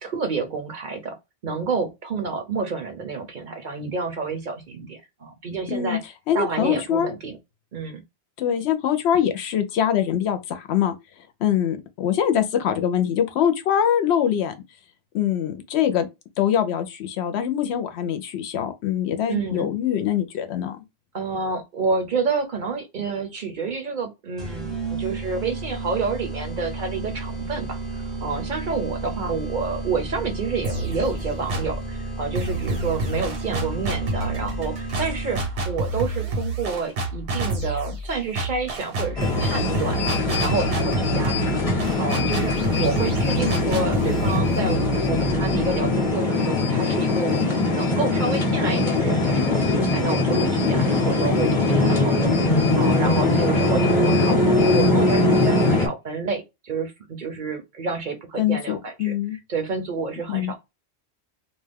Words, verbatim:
特别公开的，能够碰到陌生人的那种平台上，一定要稍微小心一点啊，毕竟现嗯，在哎，那大环境也朋友圈儿不稳定。嗯。对，现在朋友圈儿也是加的人比较杂嘛。嗯，我现在在思考这个问题，就朋友圈儿露脸，嗯，这个都要不要取消？但是目前我还没取消，嗯，也在犹嗯。豫，那你觉得呢？呃，我觉得可能呃取决于这个，嗯，就是微信好友里面的它的一个成分吧。呃，像是我的话，我我上面其实也有也有一些网友，呃，就是比如说没有见过面的，然后但是我都是通过一定的算是筛选或者是判断，然后我才会去加他。呃，就是我会确定说对方在我们他的一个聊天过程中，他是一个我能够稍微信赖一点的人的时候，哎，那我就会去加他，或者说会成为他的好友。啊，然后这个时候就不能靠朋友，我朋友圈是选择少分类，就是就是让谁不可见那种分组，感觉。嗯。对，分组我是很嗯。少。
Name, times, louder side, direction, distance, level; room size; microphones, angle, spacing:
voice 1, 0.0-1.2 1.4-6.0 6.3-7.4 7.7-8.0 19.3-19.7 21.1-27.8 28.2-52.4 52.8-59.1 59.5-60.6, right 4 dB, 50° right, 0.7 m, -29 dB
voice 2, 5.7-6.0 6.3-7.1 8.4-10.9 11.4-14.5 15.1-16.1 16.4-20.8 58.4-59.4 60.3-60.6, left 9 dB, 75° left, 0.9 m, -23 dB
sound 1, 24.4-35.8, right 2 dB, ahead, 0.7 m, -32 dB
sound 2, 30.6-31.9 32.4-46.1, right 2 dB, 85° right, 1.2 m, -29 dB
Syncopating Alarms high pitched, 39.2-55.9, left 2 dB, 35° left, 0.8 m, -21 dB
2.5 x 2.2 x 3.3 m
omnidirectional pair, 1.1 m